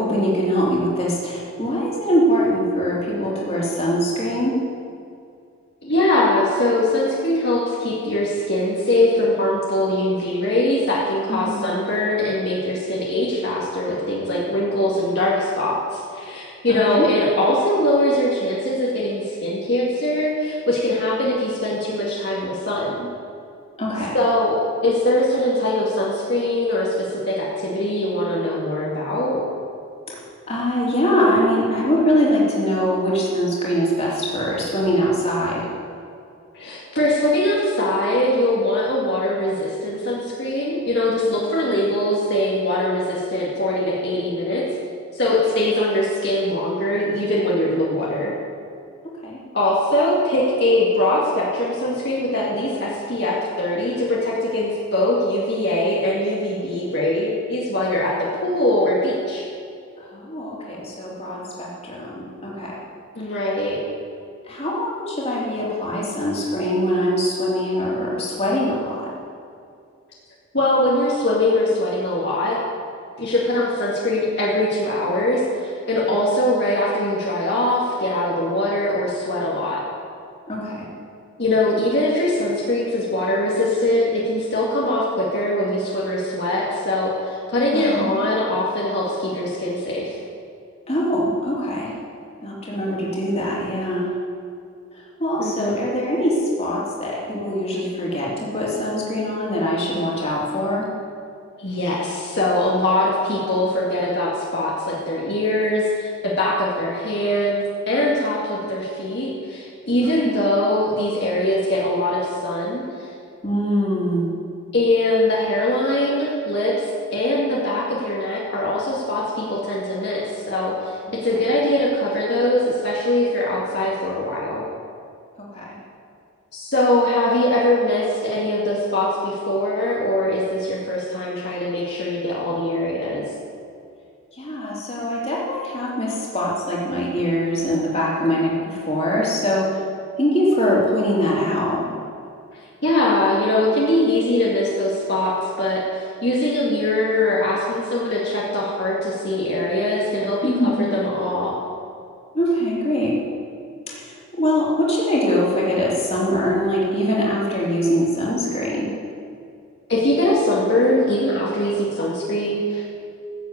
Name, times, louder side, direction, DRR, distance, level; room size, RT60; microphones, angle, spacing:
voice 1, 0.0-4.6 11.3-11.6 16.7-17.1 23.8-24.2 30.1-30.2 30.5-35.6 49.2-49.4 60.0-62.8 64.5-69.1 80.5-80.9 87.7-88.1 90.9-91.9 92.4-94.1 94.9-100.9 110.0-110.3 113.4-114.3 125.5-125.7 134.4-139.8 140.2-141.8 150.4-150.9 152.3-153.1 153.9-158.9, equal, 30° left, -4 dB, 3.2 m, -22 dB
voice 2, 5.8-23.1 24.1-29.4 36.5-44.6 45.1-48.3 49.5-59.4 63.2-63.8 70.5-72.6 73.2-79.8 81.4-90.2 95.4-95.8 101.6-112.8 114.7-116.8 117.1-121.0 121.2-124.6 126.5-133.3 142.8-150.5 150.8-151.5 159.9-162.8, left 1 dB, 55° left, -5 dB, 2.2 m, -22 dB
15.0 x 8.1 x 8.2 m, 2.4 s
head